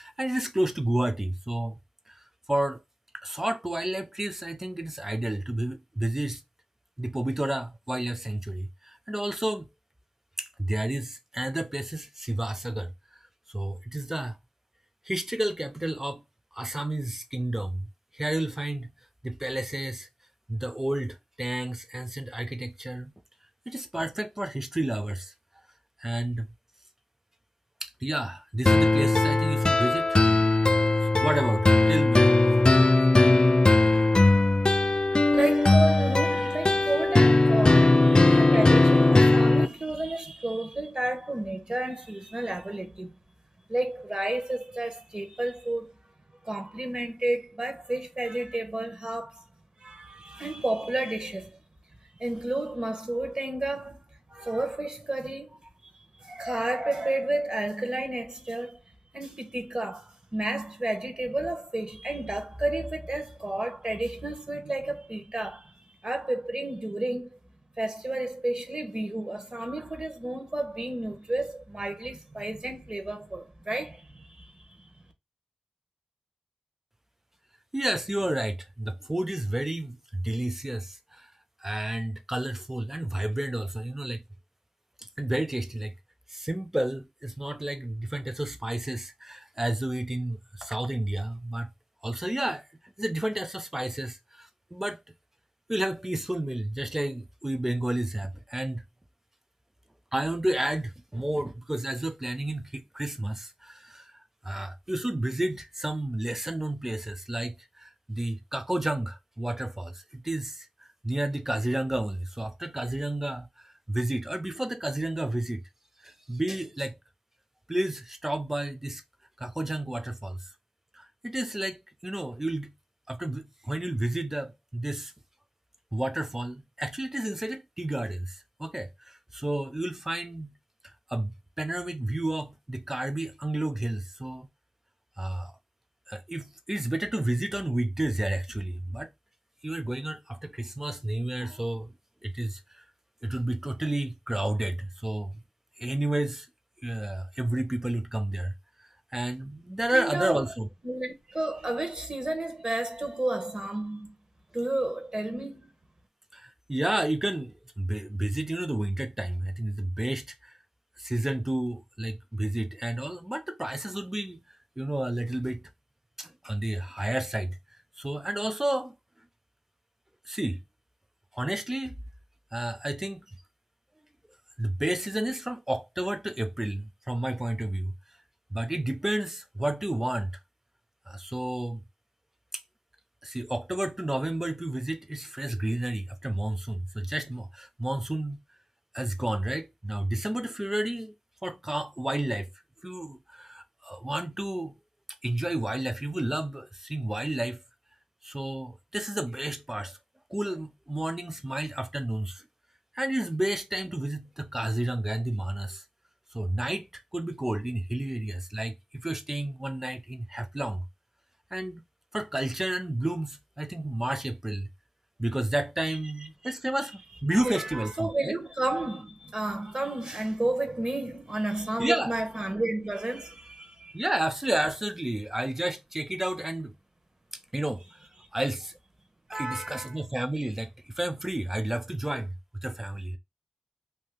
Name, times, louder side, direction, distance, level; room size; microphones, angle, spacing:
voice 1, 0.0-1.8 2.1-2.8 3.1-6.4 7.0-9.7 10.4-12.9 13.5-14.4 15.1-16.2 16.5-17.9 18.1-18.9 19.2-20.1 20.5-23.1 23.7-25.3 26.0-26.5 27.8-30.2 30.4-30.6 31.2-32.3 32.7-32.9 77.7-81.3 81.6-84.2 85.2-85.9 86.3-91.7 92.0-92.7 93.0-95.0 95.7-98.8 100.1-104.1 104.4-115.6 116.0-117.0 117.7-119.0 119.4-120.5 120.9-122.7 123.1-125.1 125.9-130.6 130.8-134.5 135.2-135.5 136.1-139.1 139.6-141.9 142.2-142.8 143.2-145.3 145.8-146.5 146.8-148.5 149.1-150.7 156.3-160.5 161.0-164.4 164.8-165.7 166.2-167.6 168.0-168.9 170.3-170.6 171.3-172.0 172.5-173.4 174.6-177.9 178.5-180.4 181.1-181.8 183.2-188.4 188.9-191.1 191.4-192.5 192.8-194.7 195.2-197.6 198.2-200.0 200.3-202.4 202.9-205.8 206.3-208.8 209.0-210.8 211.5-211.8 212.1-214.7 215.2-218.4 221.8-222.2 223.9-226.7 227.5-227.8 228.3-228.7 229.3-230.7 231.0-232.3 232.6-233.2, right 1 dB, 15° right, 0.5 m, -31 dB
Silent march guitar acoustic, 28.7-39.7, left 2 dB, 40° left, 0.3 m, -20 dB
voice 2, 35.3-43.1 43.7-45.9 46.3-49.4 49.8-51.6 52.2-54.0 54.3-55.6 56.2-58.8 59.1-65.7 66.0-67.4 67.7-74.8 149.9-150.4 150.8-154.2 154.5-155.7 216.4-216.5 217.3-224.0 229.3-229.9, right 2 dB, 40° right, 1.0 m, -31 dB
2.7 x 2.4 x 3.4 m
wide cardioid pair, 70°, 2 cm